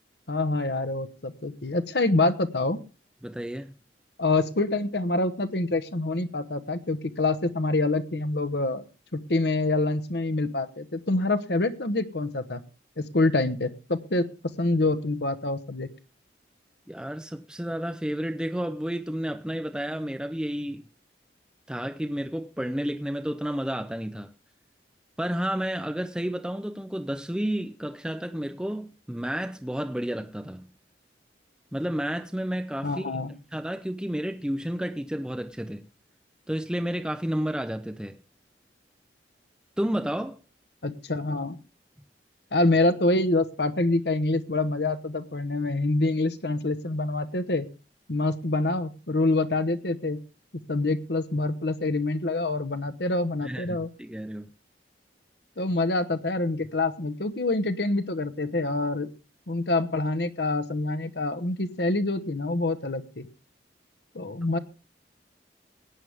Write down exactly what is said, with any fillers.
हाँ हाँ यार, वो सब तो थी। अच्छा एक बात बताओ, बताइए। स्कूल टाइम पे हमारा उतना तो इंटरेक्शन हो नहीं पाता था क्योंकि क्लासेस हमारी अलग थी। हम लोग अ, छुट्टी में या लंच में ही मिल पाते थे। तुम्हारा फेवरेट सब्जेक्ट कौन सा था स्कूल टाइम पे? सबसे पसंद जो तुमको आता हो सब्जेक्ट। यार सबसे ज़्यादा फेवरेट देखो, अब वही तुमने अपना ही बताया, मेरा भी यही था कि मेरे को पढ़ने लिखने में तो उतना मज़ा आता नहीं था। पर हाँ, मैं अगर सही बताऊँ तो तुमको दसवीं कक्षा तक मेरे को मैथ्स बहुत बढ़िया लगता था। मतलब मैथ्स में मैं हाँ काफ़ी हाँ। अच्छा था क्योंकि मेरे ट्यूशन का टीचर बहुत अच्छे थे, तो इसलिए मेरे काफ़ी नंबर आ जाते थे। तुम बताओ। अच्छा हाँ। यार मेरा तो वही बस पाठक जी का इंग्लिश बड़ा मजा आता था पढ़ने में। हिंदी इंग्लिश ट्रांसलेशन बनवाते थे, मस्त बनाओ, रूल बता देते थे कि सब्जेक्ट प्लस भर प्लस एग्रीमेंट लगाओ और बनाते रहो बनाते रहो। ठीक कह रहे हो। तो मजा आता था यार उनके क्लास में, क्योंकि वो इंटरटेन भी तो करते थे और उनका पढ़ाने का समझाने का उनकी शैली जो थी ना वो बहुत अलग थी। तो मत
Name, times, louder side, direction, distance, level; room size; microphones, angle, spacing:
voice 1, 0.3-2.8 4.2-8.8 9.1-12.6 13.0-14.2 14.6-15.9 32.8-33.4 40.8-41.6 42.5-47.7 48.1-50.2 50.7-53.9 55.6-59.1 59.5-63.3 64.1-64.6, left 2 dB, 65° left, 1.1 m, -26 dB
voice 2, 3.2-3.8 16.9-20.8 21.7-24.3 25.2-30.7 31.7-33.1 33.5-35.8 36.5-38.2 39.8-40.4 53.4-54.5, equal, 5° right, 0.5 m, -31 dB
18.0 x 9.4 x 3.5 m
head